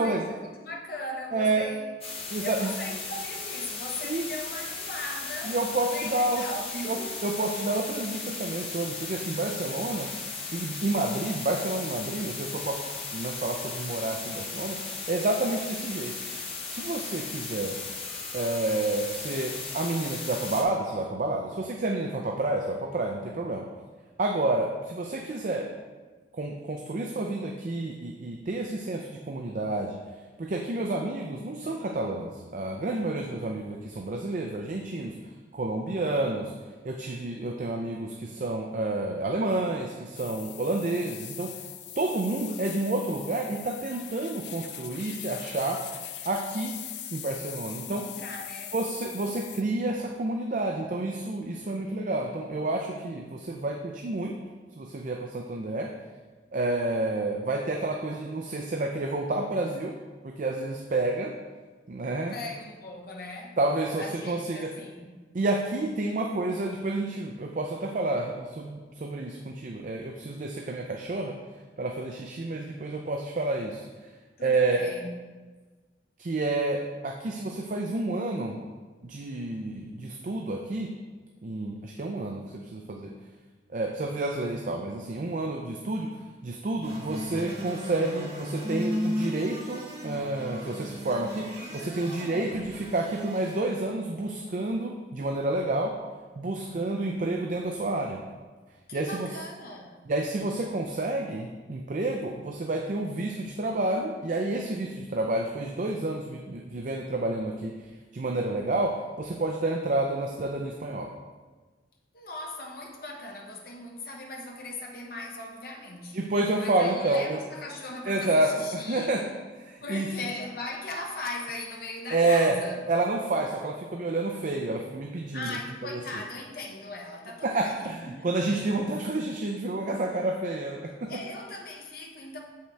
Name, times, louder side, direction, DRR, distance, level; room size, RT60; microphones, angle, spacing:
voice 1, 0.0-1.9 2.4-5.6 5.9-7.2 47.7-48.8 62.3-63.6 64.0-65.3 74.4-75.3 98.9-100.0 112.1-116.2 116.6-119.2 119.8-122.8 125.3-128.3 131.1-132.4, left 2 dB, 55° left, 0 dB, 1.0 m, -38 dB
voice 2, 1.3-1.6 2.3-2.7 4.0-4.3 5.5-6.4 6.9-10.1 10.5-12.8 13.1-14.8 15.1-16.2 16.7-17.8 18.3-23.7 24.2-25.7 26.3-30.0 30.4-35.1 35.5-36.5 36.8-41.6 42.0-45.8 46.3-46.8 47.1-48.1 48.7-54.4 54.8-55.9 56.5-59.9 60.2-61.3 61.9-62.4 63.6-64.7 65.3-71.4 71.8-73.8 74.4-74.9 76.2-78.6 79.0-80.9 81.4-83.1 83.7-86.1 86.4-95.9 96.4-98.2 98.9-99.3 100.1-107.7 108.1-111.1 116.1-117.4 118.1-119.2 119.6-120.1 122.1-122.6 122.9-125.5 125.9-126.2 127.4-131.1, right 2 dB, 45° right, 2 dB, 0.4 m, -29 dB
sound 1, 2.0-20.6, left 4 dB, 30° left, 0.9 m, -36 dB
sound 2, 40.1-49.6, left 11 dB, 70° left, 0.4 m, -41 dB
sound 3, 86.8-93.6, equal, 65° right, 2.1 m, -35 dB
7.4 x 5.6 x 3.3 m, 1.3 s
head